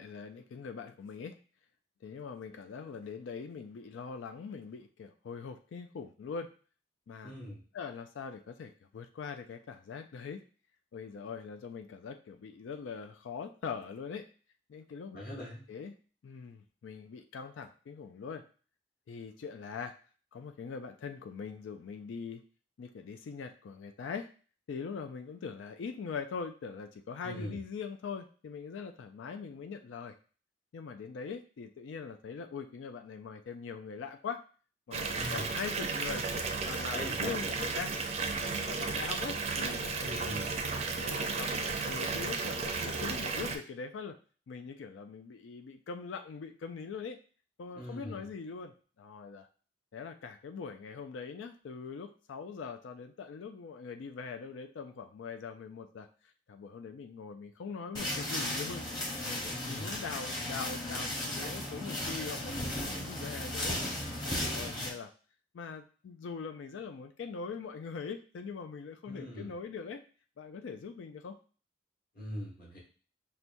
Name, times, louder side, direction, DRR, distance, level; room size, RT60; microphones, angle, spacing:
voice 1, 0.0-1.4 2.0-6.5 7.1-7.3 7.7-10.4 10.9-14.3 14.7-15.2 15.7-16.0 16.2-18.4 19.1-19.9 20.3-22.4 22.8-24.3 24.7-30.1 30.7-34.4 34.9-37.9 38.4-40.4 40.9-44.1 44.5-47.2 47.6-49.5 49.9-63.8 64.2-65.1 65.5-70.0 70.4-71.4, left 5 dB, 85° left, 7 dB, 0.3 m, -42 dB
voice 2, 7.2-7.6 15.1-15.6 27.2-27.6 35.2-35.5 36.9-37.4 40.0-40.6 47.7-48.3 59.5-59.9 69.1-69.5 72.1-72.8, left 1 dB, 50° left, -4 dB, 1.1 m, -41 dB
Water tap faucet / Bathtub (filling or washing) / Fill (with liquid), 34.9-43.5, right 4 dB, 35° right, 0.4 m, -34 dB
sound 1, 57.9-64.9, left 1 dB, 25° left, 1.0 m, -35 dB
5.7 x 2.2 x 2.6 m, 0.39 s
head